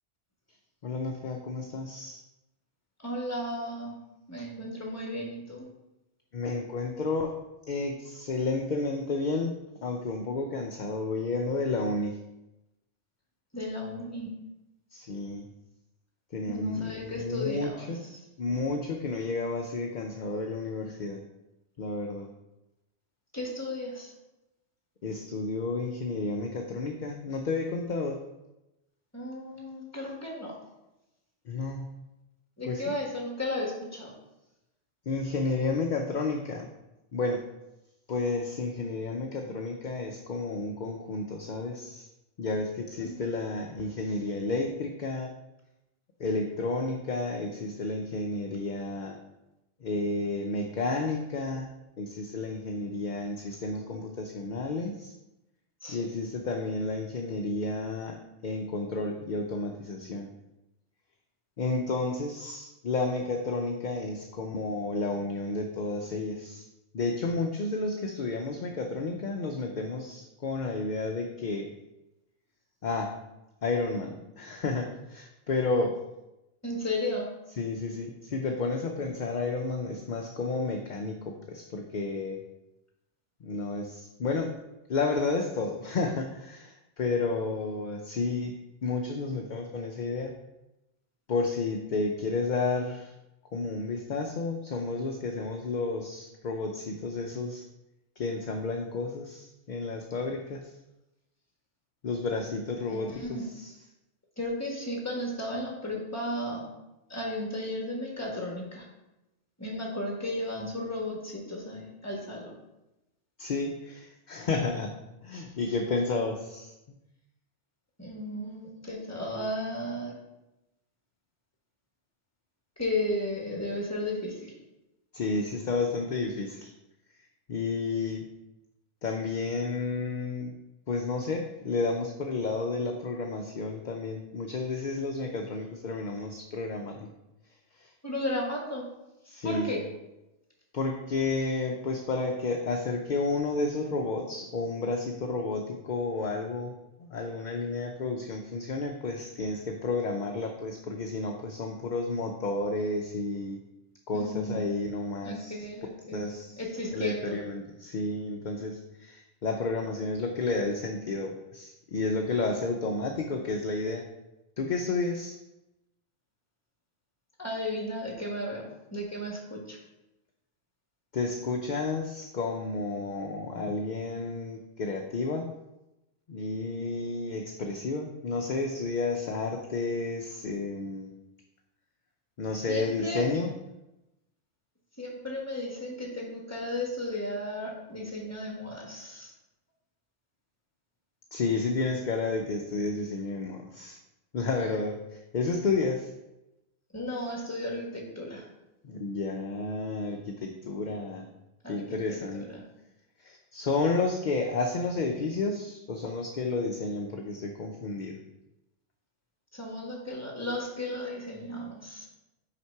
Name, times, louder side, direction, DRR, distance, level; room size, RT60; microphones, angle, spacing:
voice 1, 0.8-2.2 6.3-7.3 7.7-9.5 9.8-12.2 14.9-15.5 16.3-18.1 18.4-21.2 21.8-22.3 25.0-28.2 31.5-32.0 32.6-32.8 35.1-36.7 37.1-37.5 38.1-42.1 42.4-45.3 46.2-49.2 49.8-55.1 55.9-60.3 61.6-66.6 66.9-71.7 72.8-73.1 73.6-76.0 77.6-82.4 83.4-84.5 84.9-88.5 88.8-90.3 91.3-93.1 93.5-97.6 98.2-100.6 102.0-103.7 113.4-115.0 115.2-116.7 125.1-126.7 127.5-128.2 129.0-130.5 130.9-137.1 137.7-137.9 139.3-139.7 140.7-153.6 154.1-155.6 156.1-156.6 156.9-164.0 164.6-165.4 171.1-175.5 176.3-181.1 182.4-183.5 191.3-194.0 194.3-196.1 198.8-201.3 201.7-202.4 203.2-208.2, left 3 dB, 50° left, 3 dB, 0.6 m, -31 dB
voice 2, 3.0-4.0 4.3-5.7 13.5-14.3 16.4-17.9 23.3-24.1 29.1-30.6 32.6-34.1 43.0-43.3 55.8-56.1 76.6-77.3 102.9-103.4 104.4-106.7 107.1-108.9 109.6-112.5 115.3-115.4 118.0-120.1 122.8-124.5 138.0-138.8 139.4-139.8 154.1-154.7 155.2-156.2 156.6-157.4 167.4-168.6 168.9-169.8 182.7-183.2 185.0-189.3 194.6-194.7 196.9-198.4 201.6-201.8 202.1-202.6 209.5-212.1, left 1 dB, 15° left, -1 dB, 1.4 m, -34 dB
5.7 x 5.1 x 4.5 m, 0.94 s
omnidirectional pair, 1.2 m